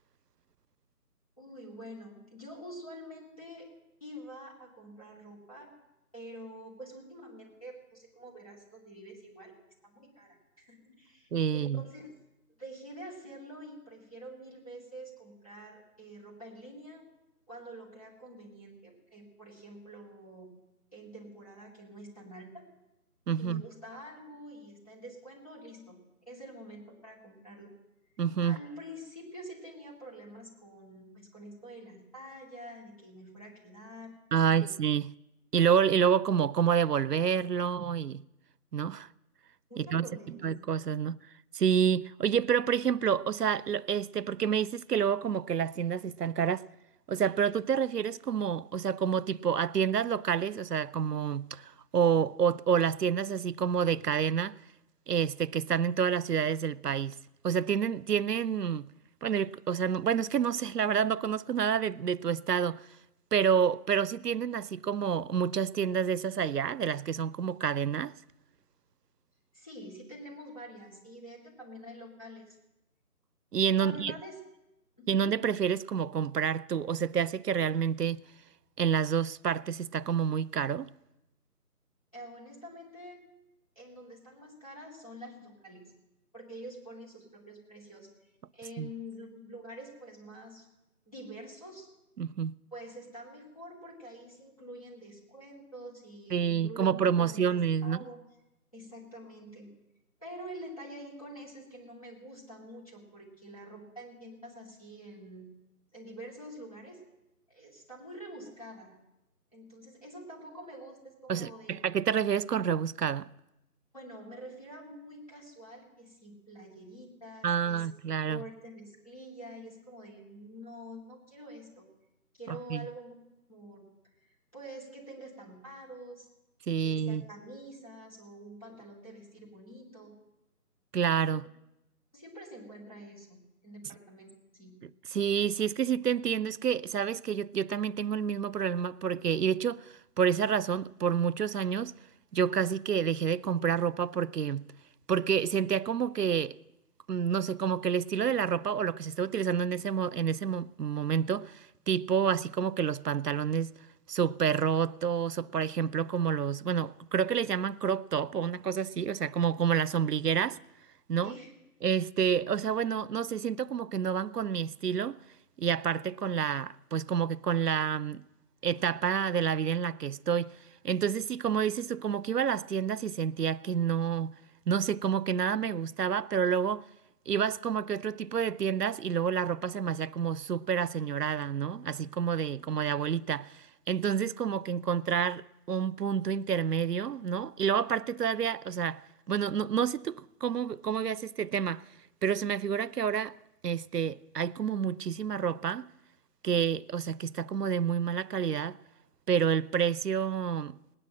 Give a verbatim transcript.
Uy, bueno, yo usualmente iba a comprar ropa, pero pues últimamente, no sé cómo verás donde vives igual, está muy cara. Sí. Entonces, dejé de hacerlo y prefiero mil veces comprar eh, ropa en línea cuando lo crea conveniente. Eh, por ejemplo, en temporada que no es tan alta, si me Ujú, gusta algo y está en descuento, listo, es el momento para comprarlo. ujú. Al principio sí tenía problemas con, pues, con esto de la talla, de que me fuera a quedar Ay, y sí. Y luego y luego como cómo devolverlo y, ¿no? Y muchos todo ese tipo problemas. de cosas, ¿no? Sí. Oye, pero, por ejemplo, o sea, lo este, porque me dices que luego como que las tiendas están caras, o sea, pero tú te refieres como, o sea, como tipo a tiendas locales, o sea, como o o o las tiendas así como de cadena, este, que están en todas las ciudades del país. O sea, tienen tienen, bueno, yo o sea, no bueno, es que no sé, la verdad no conozco nada de de tu estado, pero pero, ¿sí tienen así como muchas tiendas de esas allá, de las que son como cadenas? Sí, sí tenemos varias y de hecho también hay locales. ¿Y en La dónde verdad es, y en ujú, dónde prefieres como comprar tú? ¿O se te hace que realmente en las dos partes está como muy caro? eh, honestamente, en donde están más caras son las locales, porque ellos ponen sus propios precios. Sí. En lu- lugares pues más diversos, Ujú. pues está mejor porque ahí se incluyen descuentos y Sí, incluyen como un poco más de promociones, ¿no? despago. Exactamente. Pero el detalle ahí con eso es que no me gusta mucho porque la ropa en tiendas así en, en diversos lugares está muy rebuscada. Entonces, eso tampoco me gusta, es O sea, como de, ¿a qué te refieres con rebuscado? bueno, me refiero a muy casual, que si playeritas, que Ah, si claro. shorts de mezclilla, y es como de, no, no quiero esto. Quiero Okey. algo como, pues, que tenga estampados, que sean Sí, camisas o un pantalón de vestir bonito. claro. Y siempre se encuentra eso en departamentos, sí. Sí, sí, es que sí te entiendo. Es que, ¿sabes que Yo yo también tengo el mismo problema porque y de hecho, por esa razón, por muchos años, yo casi que dejé de comprar ropa porque porque sentía como que, mm, no sé, como que el estilo de la ropa o lo que se estaba utilizando en ese mo en ese mo momento, tipo así como que los pantalones súper rotos o, por ejemplo, como los, bueno, creo que les llaman crop top o una cosa así, o sea, como como las ombligueras, ¿no? Sí, Este, o sea, bueno, no sé, siento como que no van con mi estilo y aparte con la, pues como que con la mm, etapa de la vida en la que estoy. Entonces sí, como dices tú, como que iba a las tiendas y sentía que no, no sé, como que nada me gustaba, pero luego ibas como que a otro tipo de tiendas y luego la ropa se me hacía como súper aseñorada, ¿no? Así como de, como de abuelita. Entonces como que encontrar un punto intermedio, ¿no? Y luego aparte todavía, o sea, bueno, no, no sé tú cómo, cómo veas este tema, pero se me figura que ahora este, hay como muchísima ropa que, o sea, que está como de muy mala calidad, pero el precio,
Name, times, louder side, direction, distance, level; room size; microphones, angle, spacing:
voice 1, 1.4-3.7 4.0-5.7 6.1-9.5 9.8-12.1 12.6-17.0 17.5-20.5 20.9-22.7 23.4-27.7 28.4-34.1 34.5-34.7 39.7-40.6 69.5-72.6 73.8-74.4 75.0-75.2 82.1-83.2 83.8-85.8 86.3-90.7 91.1-91.9 92.7-98.2 98.7-99.7 100.2-105.5 105.9-107.0 107.5-109.0 109.5-111.7 113.9-117.9 118.3-121.9 122.3-123.1 123.5-123.9 124.3-126.3 126.8-130.1 131.3-131.4 132.1-134.8 161.2-161.5, right 1 dB, 20° left, 2.6 m, -47 dB
voice 2, 11.3-11.8 23.3-23.6 28.2-28.6 34.3-35.1 35.5-38.2 38.7-39.1 39.8-41.2 41.5-46.7 47.1-54.6 55.1-57.2 57.4-58.9 59.2-62.9 63.3-68.1 73.5-74.1 75.1-78.2 78.8-80.9 88.8-88.9 92.2-92.5 96.3-98.0 111.3-113.3 117.4-118.4 122.5-122.9 126.7-127.2 130.9-131.4 135.1-139.9 140.2-141.9 142.3-144.7 145.1-146.6 147.1-153.7 154.1-160.6 161.1-161.4 161.8-165.2 165.6-168.2 168.6-170.5 170.8-174.3 174.7-176.8 177.3-191.8 192.2-193.3 193.6-195.9 196.4-198.8 199.3-200.8, right 8 dB, 90° right, 0.6 m, -29 dB
19.0 x 9.9 x 7.5 m
figure-of-eight pair, 180°, 47 cm